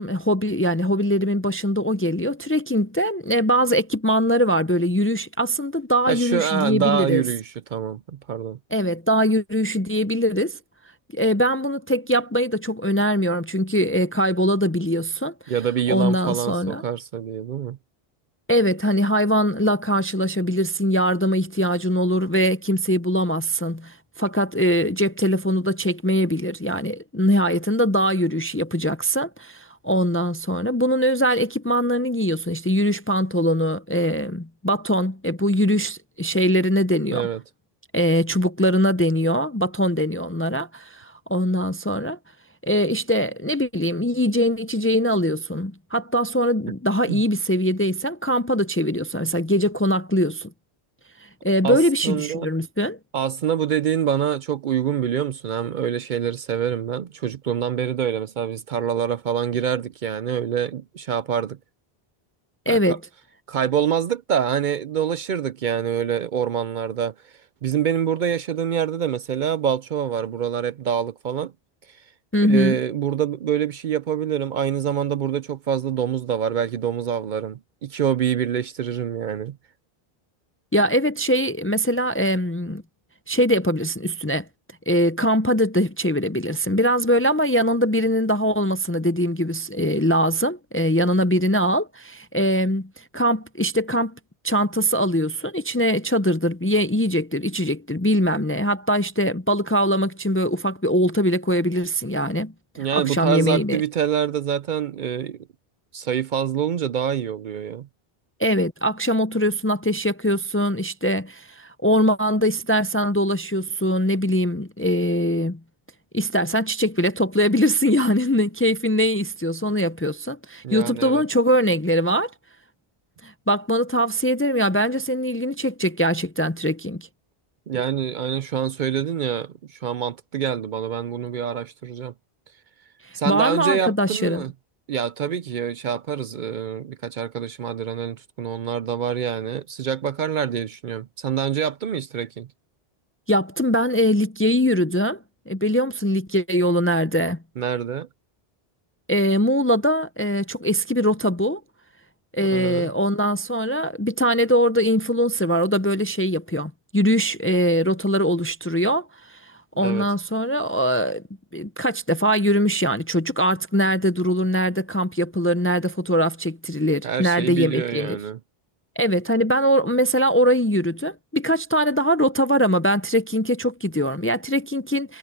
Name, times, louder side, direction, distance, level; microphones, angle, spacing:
voice 1, 0.0-7.2 8.7-10.6 11.1-15.3 15.9-16.8 18.5-37.2 37.9-42.2 42.6-50.5 51.4-53.0 62.7-63.0 72.3-72.8 80.7-82.8 83.3-84.5 84.9-94.1 94.4-102.5 102.9-103.8 108.4-115.6 116.1-122.3 123.2-127.1 133.1-134.4 143.3-145.2 145.5-147.4 149.1-151.6 152.3-159.4 159.8-161.2 161.5-168.2 169.0-175.2, equal, 15° left, 0.4 m, -22 dB
voice 2, 6.1-7.4 7.7-8.6 15.5-17.8 37.1-37.4 47.1-47.2 51.6-52.5 53.1-61.6 62.7-62.8 63.5-67.1 67.6-71.5 72.4-79.6 102.8-105.4 105.9-107.9 120.6-121.2 127.7-132.1 133.1-134.5 134.9-142.5 147.6-148.1 152.4-152.9 159.8-160.1 167.0-168.4, right 9 dB, 60° right, 0.6 m, -25 dB
omnidirectional pair, 1.0 m